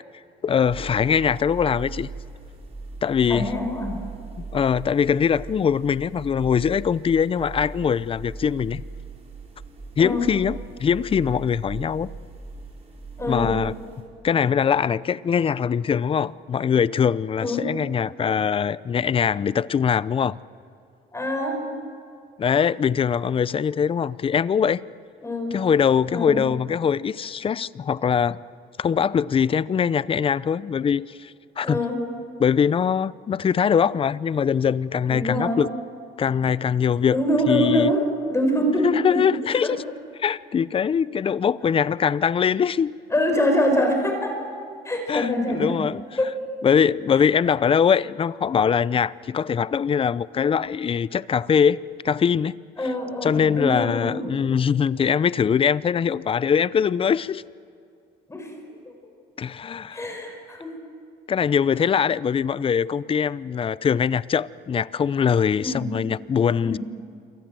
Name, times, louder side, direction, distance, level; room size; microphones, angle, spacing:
voice 1, 0.4-2.1 3.0-3.5 4.4-8.8 10.0-12.1 13.3-13.7 14.2-20.4 22.4-24.8 25.5-28.4 28.8-31.8 32.4-35.7 36.2-37.1 37.5-37.9 38.8-39.8 40.2-43.0 45.1-46.0 46.6-52.6 53.2-57.4 59.4-60.0 61.3-66.8, left 7 dB, 30° left, 0.6 m, -22 dB
sound 1, 0.6-14.0, right 4 dB, 40° right, 6.6 m, -39 dB
voice 2, 3.3-4.0 10.0-10.3 13.2-13.6 17.4-17.8 21.1-21.7 25.2-25.6 26.1-26.4 31.6-32.1 35.1-35.7 37.1-39.2 39.6-39.7 43.1-44.4 44.8-45.8 46.2-46.4 47.1-47.2 52.8-54.2 58.3-58.5 58.9-59.0 59.9-60.7 65.6-65.9 66.6-66.8, left 1 dB, 15° left, 5.2 m, -24 dB
28.5 x 24.5 x 7.7 m
cardioid pair, 110°, 17 cm